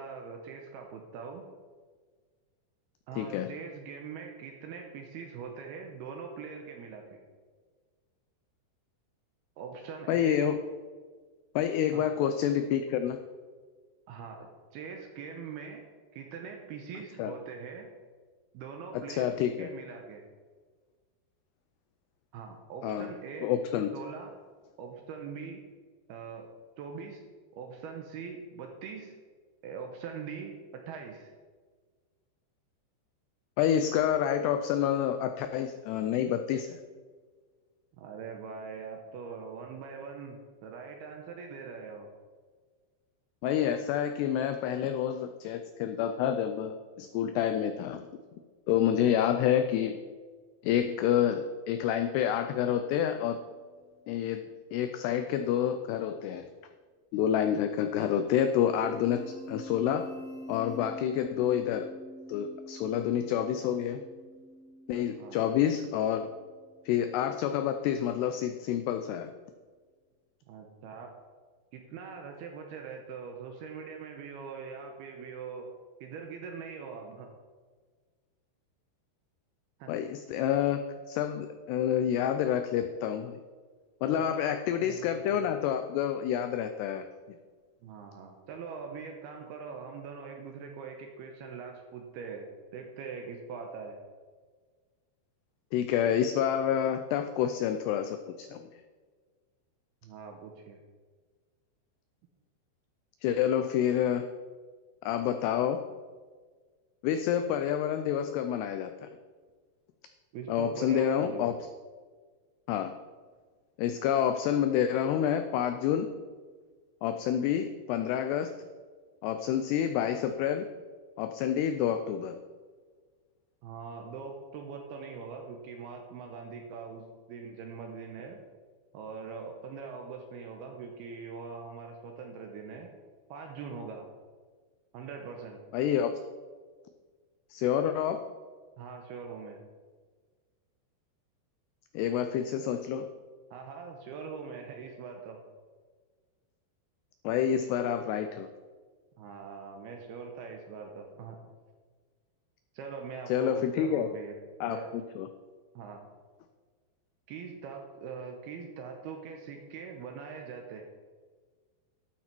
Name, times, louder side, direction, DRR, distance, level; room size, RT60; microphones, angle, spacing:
voice 1, 0.0-1.4 3.1-7.2 9.6-10.4 11.9-12.1 14.1-15.8 16.1-17.9 18.5-20.2 22.3-23.5 23.9-24.3 24.8-25.6 26.1-26.5 26.8-27.2 27.5-29.1 29.6-31.3 38.0-42.1 49.0-49.2 65.2-65.4 70.5-71.2 71.7-75.7 76.0-77.3 79.8-80.0 84.2-85.4 87.8-94.0 100.0-100.8 110.3-111.5 123.6-128.4 128.9-132.9 133.3-134.1 134.9-135.6 138.8-139.6 143.5-145.5 149.2-151.4 152.7-154.4 154.7-154.9 155.8-156.1 157.3-160.8, right 5 dB, 75° right, 3 dB, 2.4 m, -42 dB
voice 2, 3.2-3.5 10.1-10.6 11.6-13.2 17.2-17.3 19.1-19.7 22.8-23.1 23.4-23.9 33.6-36.7 43.4-48.0 48.7-50.0 50.6-53.4 54.1-54.4 54.7-56.4 57.1-60.1 60.5-61.9 62.3-64.0 64.9-66.3 66.9-69.3 79.9-80.8 81.1-83.4 84.0-87.1 95.7-98.7 103.2-104.2 105.0-105.8 107.0-109.1 110.5-111.5 112.7-112.9 113.8-116.1 117.0-118.5 119.2-120.7 121.2-122.3 135.7-136.1 137.5-138.2 141.9-143.1 147.2-148.5 153.3-154.1 154.6-155.3, left 9 dB, 85° left, 8 dB, 2.3 m, -28 dB
sound 1, 58.3-67.1, equal, 50° left, 1.2 m, -47 dB
12.0 x 8.6 x 4.5 m, 1.5 s
omnidirectional pair, 5.4 m